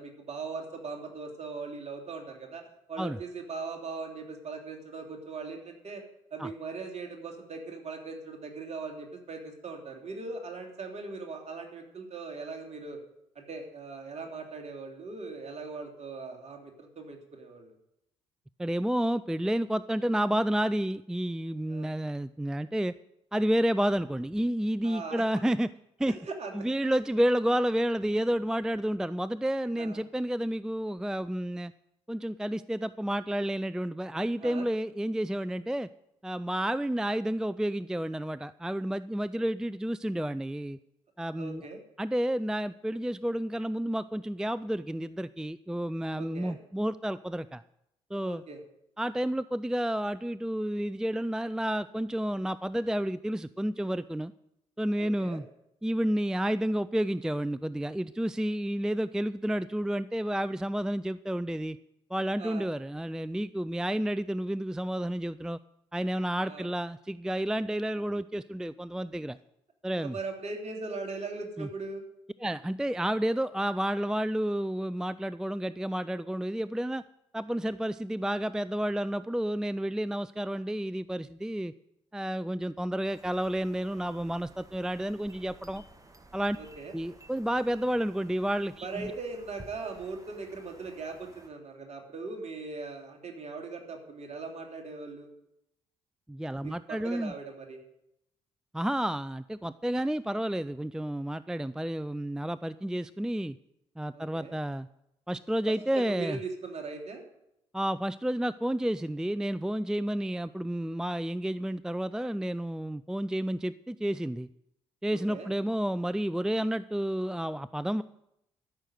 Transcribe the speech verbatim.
మీకు బావ వరుస, బామ్మర్ది వరుస వాళ్ళు ఈళ్ళు అవుతా ఉంటారు కదా! అవును. వాళ్ళొచ్చేసి బావ, బావ అని చెప్పేసి పలకరించడం, కొంచెం వాళ్ళేంటంటే ఆహ్, ఆ! మీకు మర్యాద చేయడం కోసం దగ్గరకి పలకరించడం, దగ్గర కావాలని చెప్పేసి ప్రయత్నిస్తా ఉంటారు. మీరు అలాంటి సమయంలో మీరు వ అలాంటి వ్యక్తులతో ఎలాగ మీరు అంటే ఆహ్, ఎలా మాట్లాడేవాళ్ళు? ఎలాగ వాళ్ళతో ఆ మిత్రత్వం పెంచుకునేవాళ్ళు? ఇక్కడేమో పెళ్ళైన కొత్తంటే నా బాధ నాది. ఈ హ్మ్, ఆ! ఆహ్, అంటే అది వేరే బాధనుకోండి. ఈ ఇది ఇక్కడ ఆ! అంతే. వీళ్ళొచ్చి వీళ్ళ గోల వీళ్ళది ఏదోకటి మాట్లాడుతూ ఉంటారు. మొదటే ఆ! నేను చెప్పాను కదా! మీకు ఒక హ్మ్, కొంచెం కలిస్తే తప్ప మాట్లాడలేనటువంటి ప ఆ ఈ ఆ! టైంలో ఏ ఏం చేసేవాడినంటే ఆహ్, మా ఆవిడని ఆయుధంగా ఉపయోగించేవాడిననమాట. ఆవిడ మధ్య మధ్యలో ఇటు ఇటు చూస్తుండేవాడిని. ఆహ్, హ్మ్, ఓకే. అంటే నా పెళ్లి చేసుకోవడం కన్నా ముందు మాకు కొంచెం గ్యాప్ దొరికింది ఇద్దరికీ. ఓ మ ఓకే. ము ముహూర్తాలు కుదరక. So, okay. ఆ టైంలో కొద్దిగా అటు ఇటు ఇది చేయడం నా నా కొంచెం నా పద్ధతి ఆవిడకి తెలుసు కొంచెం వరకును. సో, నేను ఓకే. ఈవిడ్ని ఆయుధంగా ఉపయోగించేవాడిని కొద్దిగా. ఇటు చూసి ఈళ్ళేదో కెలుకుతున్నాడు చూడు అంటే ఆవిడ సమాధానం చెప్తా ఉండేది. వాళ్ళు అంటూ ఆ! ఉండేవారు. ఆహ్, నే నీకు మీ ఆయన్నడిగితే నువ్వెందుకు సమాధానం చెబుతున్నావు? ఆయనేమన్నా ఆ! ఆడపిల్ల, సిగ్గా ఇలాంటి డైలాగులు గూడా వచ్చేస్తుండేవి కొంతమంది దగ్గర. సరే మరప్పుడేం చేసావు ఆ హ్మ్. డైలాగులొచ్చినప్పుడు? యాహ్! అంటే ఆవిడేదో ఆహ్, వాళ్ళ వాళ్ళు మాట్లాడుకోవడం, గట్టిగా మాట్లాడుకోవడం ఇది ఎప్పుడైనా తప్పనిసరి పరిస్థితి బాగా పెద్దవాళ్ళన్నప్పుడు నేను వెళ్లి నమస్కారం అండి. ఇది పరిస్థితి. ఆహ్, కొంచెం తొందరగా కలవలేను నేను. నా మనస్తత్వం ఇలాంటిదని కొంచెం చెప్పడం. ఓకే. అలాంటివి కొంచెం బాగా పెద్దవాళ్ళనుకోండి వాళ్ళకి మరైతే ఇందాక ముహూర్తం దగ్గర మధ్యలో గ్యాపొచ్చిందన్నారు గదా! అప్పుడు మీ ఆహ్, అంటే మీ ఆవిడ గారితో అప్పుడు మీరెలా మాట్లాడేవాళ్ళు? ఎలా మీకు కొత్త మాట్లాడడం గదా ఆవిడ మరి. అహా! అంటే కొత్తే గాని పర్వాలేదు. కొంచెం మాట్లాడాం. పరి హ్మ్, అలా పరిచయం చేసుకొని ఆ ఓకే. తర్వాత ఫస్ట్ ఫస్ట్ రోజైతే స్టెప్ మీరే తీసుకున్నారా అయితే? ఆ! ఫస్ట్ రోజు నాకు ఫోను చేసింది. నేను ఫోను చేయమని అప్పుడు మా ఎంగేజ్‌మెంట్ తర్వాత నేను ఫోను చేయమని చెప్తే చేసింది. ఓకే. చేసినప్పుడేమో మరి ఒరేయ్ అన్నట్టు ఆహ్, ఆ పదం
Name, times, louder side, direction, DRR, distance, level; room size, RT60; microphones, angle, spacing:
voice 1, 0.0-2.6 2.9-6.0 6.3-13.0 13.3-17.7 21.7-21.9 24.8-25.2 26.2-26.7 29.8-30.0 34.4-34.7 41.4-41.8 46.1-46.6 48.2-48.6 55.0-55.4 62.4-62.6 66.4-66.7 69.9-72.0 86.6-86.9 88.8-95.3 96.6-97.8 104.1-104.5 105.9-107.2 115.1-115.5, right 4 dB, 45° right, 2 dB, 3.2 m, -40 dB
voice 2, 18.6-22.9 23.3-25.7 26.0-26.2 26.5-31.7 32.1-35.9 36.2-40.8 41.2-41.6 42.0-47.6 48.1-48.4 49.0-54.3 54.8-55.4 55.8-61.8 62.1-65.6 65.9-69.4 69.8-70.2 71.6-71.7 72.4-77.0 77.3-81.7 82.1-85.8 86.3-86.6 86.9-89.1 96.3-97.3 98.7-103.6 104.0-104.9 105.3-106.4 107.7-114.5 115.0-118.0, right 1 dB, 5° right, 16 dB, 0.4 m, -30 dB
sound 1, 83.1-91.5, right 2 dB, 20° right, 1.7 m, -54 dB
13.0 x 6.4 x 9.4 m, 0.82 s
hypercardioid pair, 45°, 16 cm